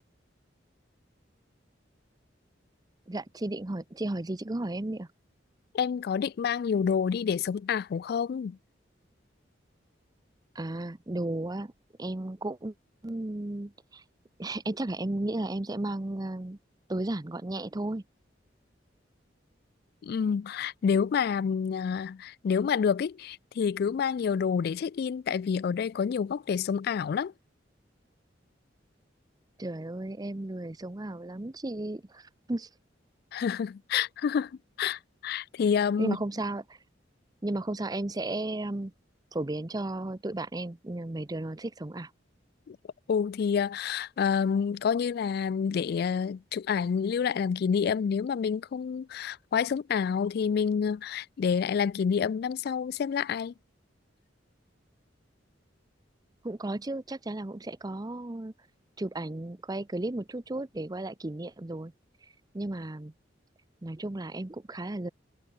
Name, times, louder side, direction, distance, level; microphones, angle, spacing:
voice 1, 3.1-5.1 10.5-11.7 12.0-12.7 13.0-14.0 14.4-16.6 16.9-18.0 29.6-32.7 36.0-36.8 37.4-38.9 39.3-42.1 56.4-58.5 59.0-61.9 62.5-63.1 63.8-65.1, right 2 dB, 20° right, 0.7 m, -34 dB
voice 2, 5.7-8.6 20.0-27.3 33.3-34.5 34.8-36.2 42.7-42.8 43.1-53.5, left 7 dB, 55° left, 0.3 m, -28 dB
head